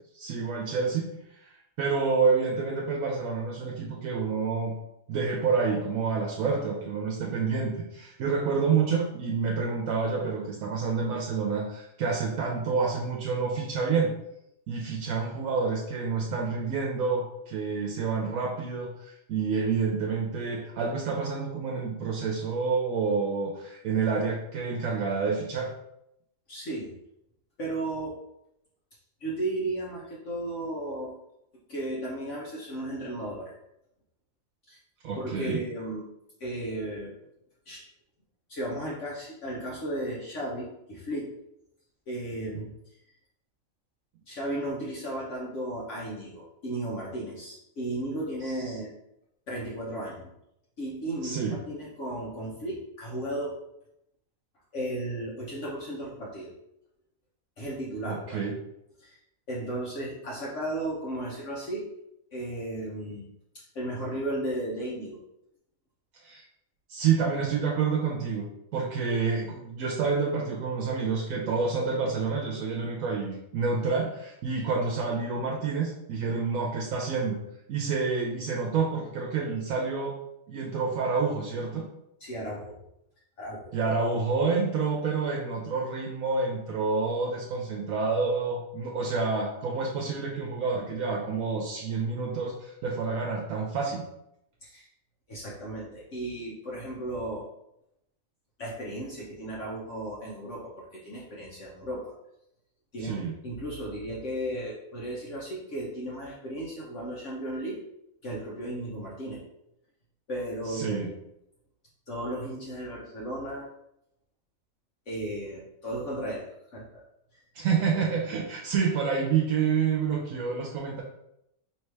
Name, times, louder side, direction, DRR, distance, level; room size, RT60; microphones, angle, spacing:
voice 1, 0.1-1.5 1.8-4.8 5.1-14.2 14.7-25.7 35.0-35.6 48.6-48.7 51.2-51.6 58.1-58.5 66.2-66.5 66.9-68.5 68.7-77.4 77.7-80.1 80.5-81.9 83.7-94.0 103.0-103.3 110.7-111.1 117.5-121.0, right 5 dB, 80° right, -1 dB, 1.0 m, -28 dB
voice 2, 26.5-26.9 27.6-28.1 29.2-31.2 31.7-33.5 34.7-34.8 35.2-36.0 36.4-37.1 37.7-37.8 38.5-41.3 42.1-42.7 44.3-48.9 49.5-50.3 50.8-53.5 54.7-56.5 57.6-58.4 59.0-59.2 59.5-61.9 62.3-63.3 63.5-65.2 82.2-82.8 83.4-83.7 94.6-94.9 95.3-97.4 98.6-102.1 102.9-107.8 108.2-109.4 110.3-111.1 112.1-113.7 115.1-116.4 116.7-117.0, right 1 dB, 60° left, -5 dB, 1.1 m, -35 dB
4.6 x 3.1 x 3.2 m, 0.81 s
omnidirectional pair, 1.4 m